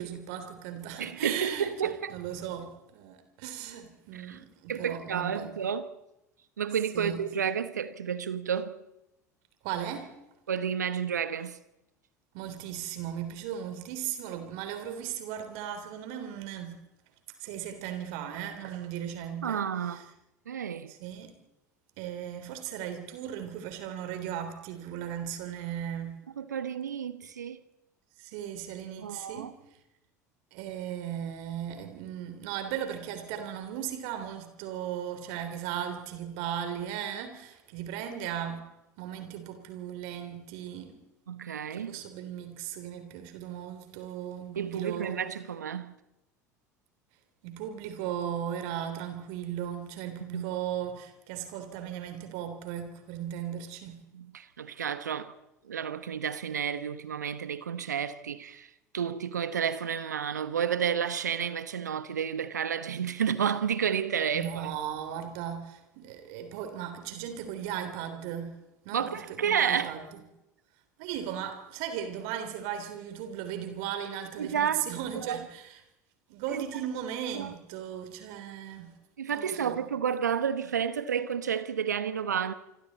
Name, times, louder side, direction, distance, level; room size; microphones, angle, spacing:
voice 1, 0.0-5.6 6.9-7.2 9.6-10.1 12.3-16.8 17.3-20.0 20.9-21.3 22.0-26.1 28.2-29.6 30.5-38.6 39.0-41.0 41.7-45.2 47.4-54.0 64.3-68.6 68.8-70.2 71.0-75.8 76.3-78.9 79.3-79.9, right 9 dB, 60° right, 3.3 m, -37 dB
voice 2, 1.0-2.2 4.1-4.4 4.7-5.9 6.6-8.7 10.5-11.6 19.4-20.1 20.5-20.9 26.4-27.6 29.0-29.5 41.3-42.0 44.5-45.9 50.3-50.5 54.1-55.3 55.7-58.7 58.9-64.7 68.9-69.9 74.4-74.9 75.1-75.4 76.5-76.8 77.3-77.5 79.2-82.5, right 8 dB, 80° right, 1.2 m, -31 dB
27.5 x 26.0 x 4.2 m
figure-of-eight pair, 70°, 9 cm